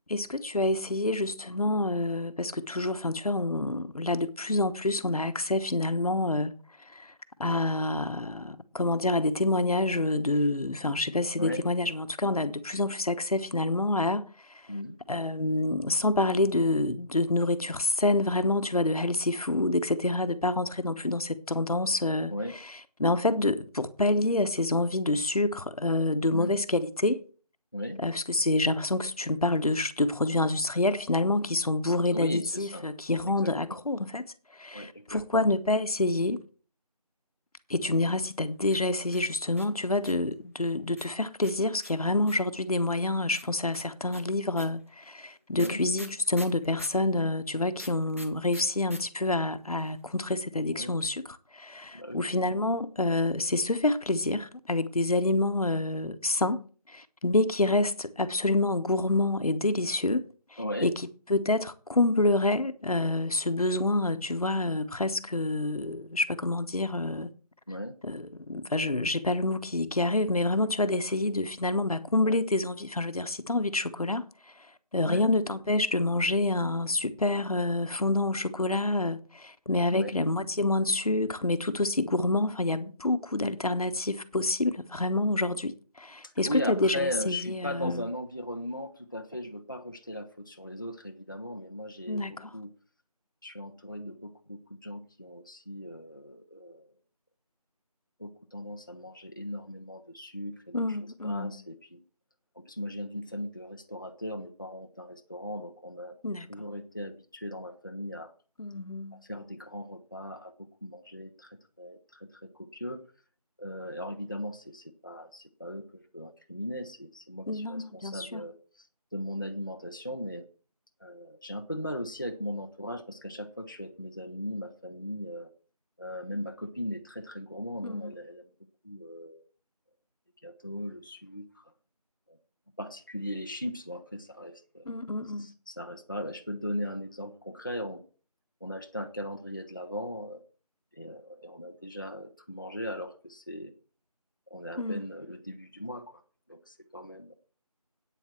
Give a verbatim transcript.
Est-ce que tu as essayé justement, heu, parce que toujours enfin tu vois, on là de plus en plus on a accès finalement, heu, à comment dire? À des témoignages, heu, de enfin je sais pas si c'est des Ouais. témoignages, mais en tout cas on a de plus en plus accès finalement à, Mmh. hem, sans parler de de nourriture saine vraiment, tu vois? De healthy food et cetera, de pas rentrer non plus dans cette tendance, heu, Ouais. mais en fait de pour pallier à ces envies de sucre, heu, de Mmh. mauvaise qualité. Ouais. Heu, parce que c'est j'ai l'impression que tu me parles de ch de produits industriels finalement qui sont bourrés Oui, c'est d'additifs, heu, ça. qui rendent Exactement. accro en fait. Ouais, Pourquoi ne exactement. pas essayer et tu me diras si tu as déjà essayé justement, tu vois, de de de te faire plaisir? Parce qu'il y a vraiment aujourd'hui des moyens, heu, je pense à certains livres, heu, de Ouais. cuisine justement de personnes, heu, tu vois, qui ont réussi un petit peu à à contrer cette addiction Ouais. au sucre. Bah, Où oui. finalement, heu, c'est se faire plaisir avec des aliments, heu, sains, mais qui restent absolument gourmands et délicieux et Ouais. qui peut-être comblerait, heu, ce besoin, heu, tu vois, heu, presque, heu, je sais pas comment dire, heu Ouais. heu, enfin je j'ai pas le mot qui qui arrive, mais vraiment, tu vois, d'essayer de finalement, bah, Ouais. combler tes envies. Enfin je veux dire, si tu as envie de chocolat, heu, rien Ouais. ne t'empêche de manger un super, heu, fondant au chocolat, heu, mais avec Ouais. la moitié moins de sucre, mais tout aussi gourmand. Enfin, il y a beaucoup d'alternatives possibles, vraiment aujourd'hui. Est-ce que Oui, tu as déjà après, heu, je suis essayé, pas dans heu un environnement tout à fait je veux pas rejeter la faute sur les autres évidemment, mais moi j'ai D'accord. beaucoup je suis entouré de beaucoup, beaucoup de gens qui ont aussi, heu heu beaucoup tendance à manger énormément de sucre et de Mmh, choses mmh. grasses et puis, en plus moi je viens d'une famille de restaurateurs, mes parents ont un restaurant, donc on a D'accord. toujours été habitués dans ma famille à Mmh à mh. faire des grands repas, à beaucoup manger, très, très, très, très copieux. Heu, alors évidemment c'est c'est pas c'est pas eux que je veux incriminer, c'est c'est moi qui suis Non, non, bien responsable, sûr. heu, de mon alimentation, mais heu, j'ai un peu de mal aussi avec mon entourage parce qu'à chaque fois que je suis avec mes amis, ma famille, heu heu, même ma copine est très, très gourmande, Mmh hein. Elle mh. elle aime beaucoup, heu, les gâteaux, le sucre, heu, en particulier les chips. Bon après ça reste, heu, Mmh, mmh mh. ça reste pareil. Bah, je peux te donner un exemple concret, on on a acheté un calendrier de l'avent, heu et heu et on a déjà, heu, tout mangé alors que c'est on est à Mmh. peine, heu, le début du mois quoi, donc c'est quand même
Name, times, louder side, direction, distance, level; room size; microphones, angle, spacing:
voice 1, 0.1-6.5 6.9-7.1 7.4-14.2 15.1-22.3 23.0-27.2 28.0-34.3 34.6-36.4 37.7-51.2 51.5-56.6 56.9-60.2 60.8-60.9 61.3-67.3 68.0-74.3 74.9-88.0 92.1-92.5 100.7-101.6 106.2-106.5 108.6-109.2 117.5-118.4 127.8-128.1 134.9-135.5 144.8-145.0, left 2 dB, 65° left, 1.1 m, -27 dB
voice 2, 32.0-32.9 33.2-33.8 34.7-35.5 45.5-45.8 50.7-50.9 51.9-52.2 60.6-60.9 67.7-67.9 72.2-72.4 75.0-75.2 79.9-80.1 86.2-92.7 93.4-96.9 98.2-102.0 102.5-106.2 106.5-108.3 109.1-113.0 113.6-120.4 121.0-125.5 126.0-128.5 128.8-129.5 130.4-131.7 132.3-132.4 132.8-134.8 135.2-138.0 138.6-140.4 140.9-143.7 144.5-146.2 146.5-147.4, equal, 30° left, 0.7 m, -38 dB
Spray Bottle, 38.6-40.3 41.0-42.6 43.3-47.0 47.8-49.0 49.3-49.4 49.5-50.0, left 1 dB, 20° right, 0.9 m, -46 dB
8.9 x 7.5 x 6.0 m
figure-of-eight pair, 180°, 20 cm